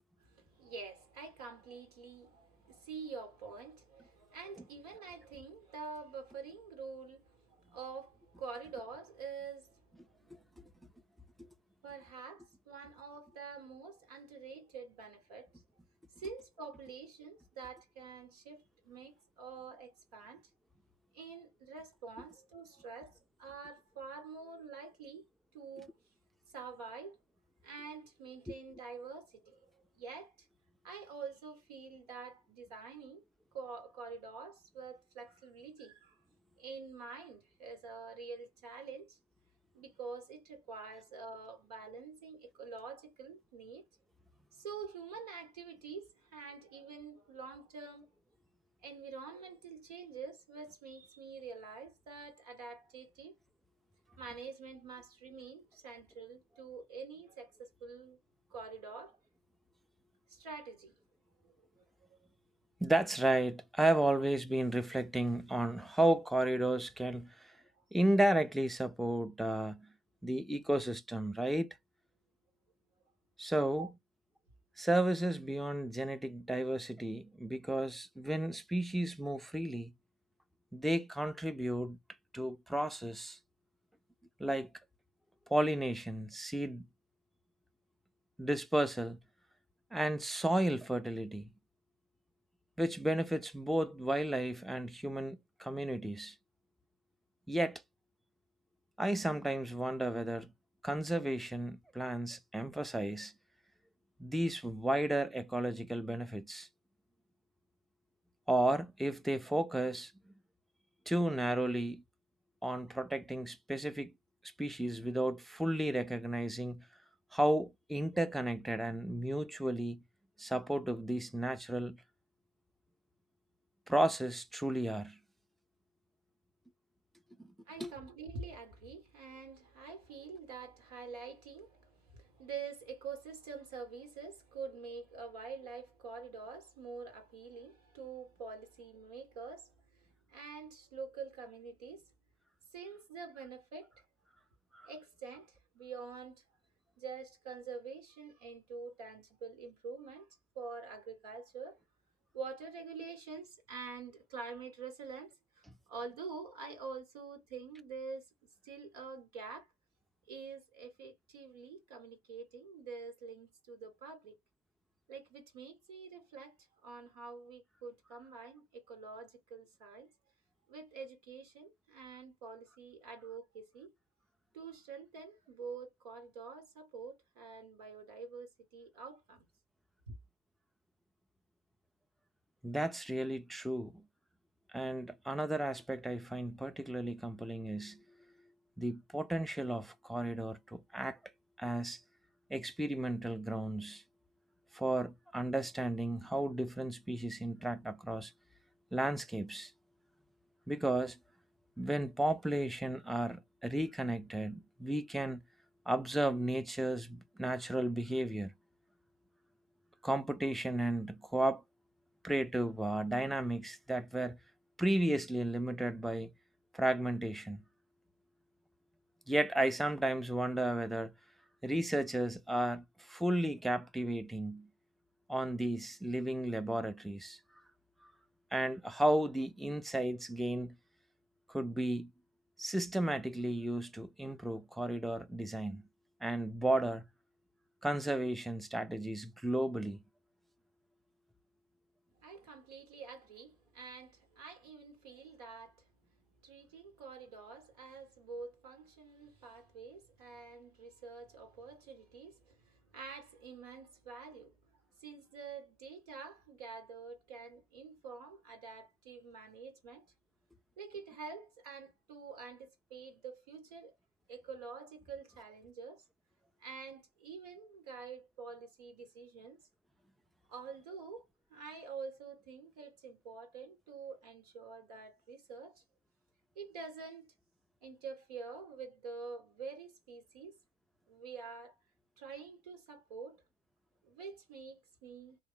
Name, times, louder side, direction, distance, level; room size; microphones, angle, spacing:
voice 1, 0.2-10.1 11.8-15.6 16.2-20.5 21.1-25.3 25.5-25.9 26.5-27.2 27.6-29.6 29.9-30.5 30.8-33.2 33.5-36.2 36.6-39.2 39.7-43.8 44.5-48.1 48.8-53.4 54.2-58.2 58.5-59.2 60.3-60.9 61.4-61.5 67.5-67.6 73.8-73.9 127.7-142.1 142.7-144.0 144.8-146.4 147.0-150.3 150.5-151.8 152.3-158.3 158.6-159.7 160.3-164.3 165.1-166.6 166.8-170.1 170.7-173.9 174.5-179.4 180.1-180.2 242.2-245.9 246.4-254.5 255.0-260.1 260.8-263.9 264.3-266.0 266.6-269.6 270.5-271.2 271.5-275.8 276.5-277.3 277.8-280.6 281.1-281.7 282.2-283.4 284.0-285.4, right 5 dB, 90° right, 1.2 m, -47 dB
voice 2, 62.8-67.5 67.9-69.8 70.2-71.7 73.4-73.9 74.8-79.9 80.7-82.0 82.3-83.4 84.4-84.7 85.5-86.9 88.4-89.2 89.9-91.5 92.8-96.3 97.5-97.8 99.0-100.5 100.8-103.3 104.2-106.7 108.5-110.1 111.1-112.0 112.6-114.1 114.6-116.8 117.3-120.0 120.4-122.0 123.9-125.2 127.8-127.9 144.7-144.9 182.6-183.9 184.7-188.0 188.8-191.2 191.6-192.0 192.5-194.0 194.7-198.3 198.9-199.7 200.7-201.2 201.8-205.4 205.9-208.5 210.0-211.6 212.2-214.4 214.8-216.3 216.7-217.6 219.3-221.1 221.6-224.7 225.3-227.4 228.5-230.7 231.5-232.1 232.6-235.8 236.2-237.0 237.8-240.0, right 1 dB, ahead, 0.4 m, -33 dB
3.1 x 2.2 x 3.6 m
hypercardioid pair, 65°, 19 cm